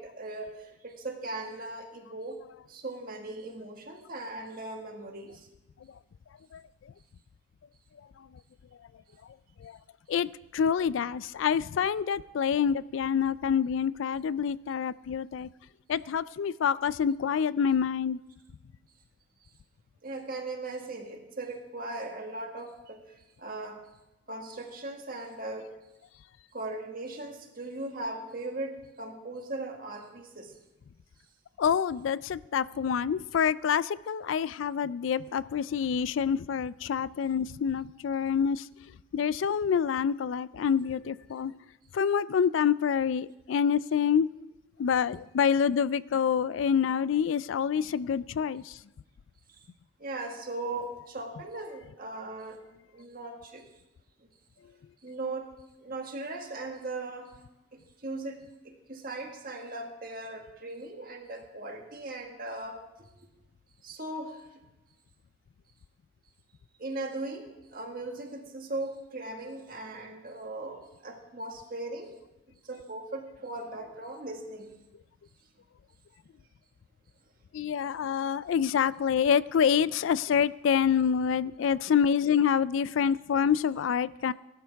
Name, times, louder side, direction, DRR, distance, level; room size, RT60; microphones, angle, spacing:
voice 1, 0.0-2.4 2.7-5.5 20.0-23.9 24.3-25.7 26.5-30.5 50.0-52.6 52.9-53.6 55.0-57.3 58.0-58.4 58.6-63.1 63.8-64.5 66.8-72.2 72.6-74.7, right 2 dB, 45° right, 3 dB, 1.7 m, -38 dB
voice 2, 10.1-15.5 15.9-18.2 31.6-38.7 39.1-41.5 41.9-44.3 44.8-48.8 77.5-84.3, left 7 dB, 80° left, 19 dB, 0.3 m, -27 dB
19.0 x 12.0 x 3.5 m, 1.0 s
head